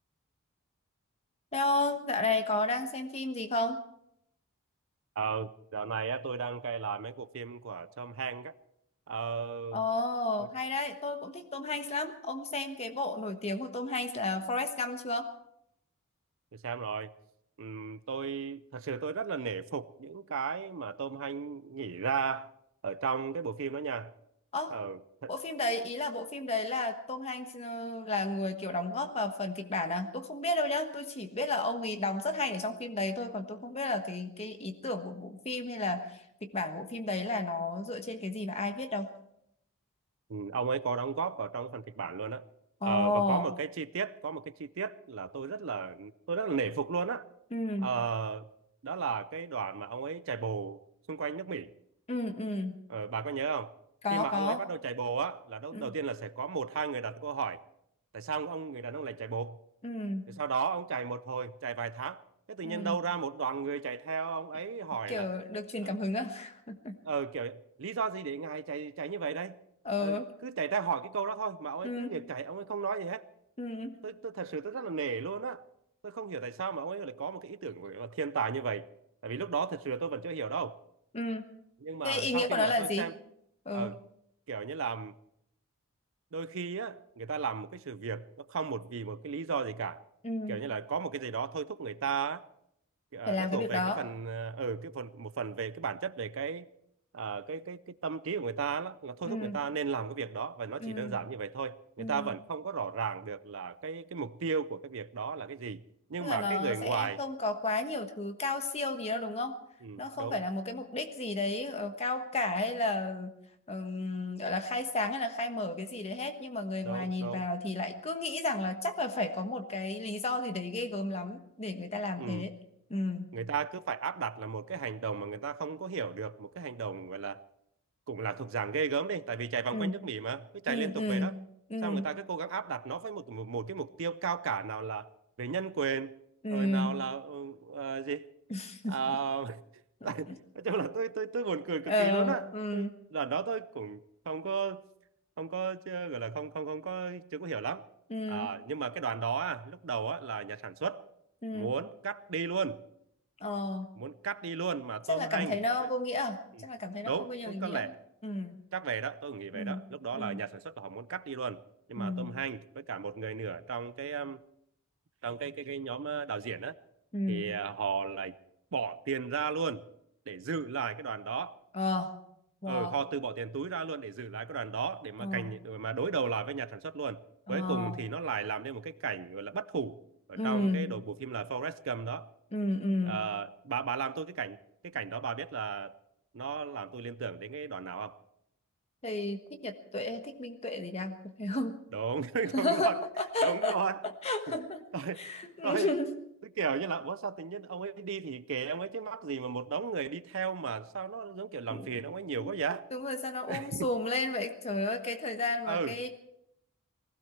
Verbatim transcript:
Theo dạo này có đang xem phim gì không? Ờ, Dạo này á, tôi đang cày lại mấy cuộc phim của Tom Hanks á. Ờ, Ồ, hay đấy, tôi cũng thích Tom Hanks lắm. Ông xem cái bộ nổi tiếng của Tom Hanks là Forrest Gump chưa? tôi xem rồi. Ừm, tôi thật sự tôi rất là nể phục những cái mà Tom Hanks nghĩ ra ở trong cái bộ phim đó nha. Ơ, Ờ, thật, bộ phim đấy, ý là bộ phim đấy là Tom Hanks ờ, là người kiểu đóng góp vào phần kịch bản à? Tôi không biết đâu nhá, tôi chỉ biết là ông ấy đóng rất hay ở trong phim đấy thôi, còn tôi không biết là cái cái ý tưởng của bộ phim hay là kịch bản của bộ phim đấy là nó dựa trên cái gì và ai viết đâu. ừm, ông ấy có đóng góp vào trong phần kịch bản luôn á. Ờ, và có một Ồ, cái chi tiết, có một cái chi tiết là tôi rất là tôi rất là nể phục luôn á. ừ, Ờ, Đó là cái đoạn mà ông ấy chạy bộ xung quanh nước Mỹ. ừ, ừ, Ờ, bà có nhớ không? Khi có mà ông ấy bắt có, đầu chạy bộ á, là đầu, đầu ừ, tiên là sẽ có một hai người đặt câu hỏi tại sao ông người đàn ông lại chạy bộ. ừ, Thì sau đó ông chạy một hồi, chạy vài tháng, cái tự nhiên đâu ừ. ra một đoàn người chạy theo ông ấy hỏi là Kiểu được truyền cảm hứng á. ờ kiểu lý do gì để ngài chạy chạy như vậy đây. Ờ, Ờ, Cứ chạy ra hỏi cái câu đó thôi mà ông ấy cứ việc ừ, chạy, ông ấy không nói gì hết. ừ, Tôi, tôi thật sự tôi rất là nể luôn á. Tôi không hiểu tại sao mà ông ấy lại có một cái ý tưởng của là thiên tài như vậy. Tại vì lúc đó thật sự tôi vẫn chưa hiểu đâu, ừ. nhưng Thế mà ý sau nghĩa của khi nó mà là tôi xem gì? Ừ, ờ, kiểu như là đôi khi á người ta làm một cái sự việc nó không một vì một cái lý do gì cả, ừ. kiểu như là có một cái gì đó thôi thúc người ta á. Phải Ờ, nó làm cái thuộc việc về cái đó. phần ờ ừ, cái phần một phần về cái bản chất về cái ờ, cái cái cái tâm trí của người ta đó, là thôi thúc người ta Ừ, nên làm cái việc đó, và nó chỉ đơn giản như ừ, vậy thôi. Người ta vẫn ừ. không có rõ ràng được là cái cái mục tiêu của cái việc đó là cái gì, Tức nhưng là mà cái nó người sẽ ngoài không có quá nhiều thứ cao siêu gì đâu đúng không? ừ, Nó không phải là đúng. một cái mục đích gì đấy ờ, cao cả hay là ừm, gọi là khai sáng hay là khai mở cái gì đấy hết. Nhưng mà người ngoài Đúng nhìn vào đúng. thì lại cứ nghĩ rằng là chắc là phải có một cái lý do gì đấy ghê gớm lắm để người ta làm Ừ. thế. Ừ, Người ta cứ phải áp đặt là một cái hành động mà người ta không có hiểu được, một cái hành động gọi là cũng là thuộc dạng ghê gớm đi, tại vì chạy vòng quanh nước ừ, Mỹ mà cứ chạy ừ, liên tục vậy đó. ừ, ừ, Xong người ta cứ cố gắng áp đặt nó với một một, một cái mục tiêu cao cả, nào là về nhân quyền, ừ. rồi nào là ừ, ờ, gì à, nói chung là tôi tôi tôi buồn cười cực kỳ luôn á. Ờ, ừ. Tôi lần đó tôi cũng không có không có chưa, gọi là không không không có chưa có hiểu lắm. Ừ, À, nhưng mà cái đoàn đó á, lúc đầu á, là nhà sản xuất ừ, muốn cắt đi luôn, ờ, muốn cắt đi luôn mà chắc Tom là cảm thấy Hanks nó với vô nghĩa à? ừ, Chắc là cảm thấy nó không có đúng, nhiều ý cũng có nghĩa. lẽ Ừ, chắc về đó, tôi cũng nghĩ ừ, về đó, lúc đó là ừ, nhà sản xuất là họ muốn cắt đi luôn. Nhưng ừ, mà Tom Hanks với cả một người nữa trong cái um, trong cái cái cái nhóm uh, đạo diễn á, ừ, thì uh, họ lại bỏ tiền ra luôn để giữ lại cái đoàn đó. ờ, Ừ, họ wow, tự bỏ tiền túi ra luôn để giữ lại cái đoàn đó, để ờ, mà cạnh để mà đối đầu lại với nhà sản xuất luôn. ờ, Cuối cùng thì nó lại làm nên một cái cảnh gọi là bất hủ ở ừ, trong cái đầu bộ phim là Forrest Gump đó. ừ, ừ. Ờ, bà bà làm tôi cái cảnh cái cảnh đó, bà biết là nó làm tôi liên tưởng đến cái đoạn nào không? Thầy thích Nhật Tuệ hay thích Minh Tuệ gì đang phải không? Đúng. Đúng rồi, đúng rồi. tôi tôi tôi kiểu như là ủa sao tự nhiên ông ấy đi thì kệ ông ấy chứ mắc gì mà một đống người đi theo, mà sao nó giống kiểu làm phiền ông ấy nhiều quá vậy. Đúng rồi, sao nó um sùm lên vậy? Trời ơi, cái thời gian mà Ừ, cái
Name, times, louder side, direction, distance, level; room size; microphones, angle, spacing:
voice 1, 1.5-3.8 9.7-15.3 24.5-24.7 25.3-39.1 42.8-43.5 47.5-47.9 52.1-52.8 54.0-54.6 55.7-55.9 59.8-60.3 62.6-63.0 65.1-67.0 69.8-70.3 71.8-72.1 73.6-74.0 81.1-81.4 82.0-83.1 83.6-83.9 90.2-90.6 93.3-94.0 99.3-99.6 100.8-101.1 102.0-102.3 106.2-109.6 110.0-113.3 113.7-122.5 122.9-123.3 129.7-129.9 130.7-131.3 131.7-132.0 136.4-136.9 138.5-139.0 140.0-140.1 141.9-142.9 148.1-148.5 151.4-151.7 153.4-153.9 155.1-157.9 158.2-158.6 159.5-159.8 160.1-160.4 162.0-162.3 167.1-167.5 171.7-172.1 172.6-173.0 175.2-175.5 177.5-177.9 180.3-180.9 182.5-183.2 189.0-191.8 192.5-193.8 194.0-194.8 195.2-196.1 201.7-202.1 202.4-202.6 202.9-206.1, left 2 dB, 30° left, 1.3 m, -32 dB
voice 2, 5.2-8.5 9.1-9.8 10.4-10.5 16.5-17.1 17.6-22.5 22.8-24.1 24.7-25.3 40.3-42.5 42.8-47.3 47.8-48.5 48.8-50.8 51.1-51.7 52.9-53.7 54.1-57.6 58.1-59.6 60.3-62.2 62.5-65.3 65.8-65.9 67.0-69.6 70.0-73.3 74.0-75.6 76.0-78.9 79.2-80.8 81.8-83.1 83.7-84.0 84.5-85.1 86.3-90.0 90.5-92.5 93.1-96.7 97.1-105.8 106.1-107.2 109.8-110.4 116.8-117.4 122.2-122.5 123.3-127.4 128.1-131.4 131.8-135.1 135.4-136.1 136.5-138.3 138.9-139.6 140.0-142.5 142.7-144.8 145.4-147.9 148.3-151.0 151.5-152.8 154.0-155.9 157.1-158.0 158.7-161.6 161.9-164.4 165.2-166.8 167.3-168.3 168.7-169.8 170.3-171.5 172.6-177.2 177.5-180.0 180.3-182.3 183.0-184.6 184.8-185.9 186.3-188.2 191.9-193.0 193.4-194.0 194.9-195.2 195.6-195.9 196.6-202.8 203.5-203.9 205.7-206.0, right 6 dB, 65° right, 0.5 m, -34 dB
20.0 x 16.0 x 4.5 m
head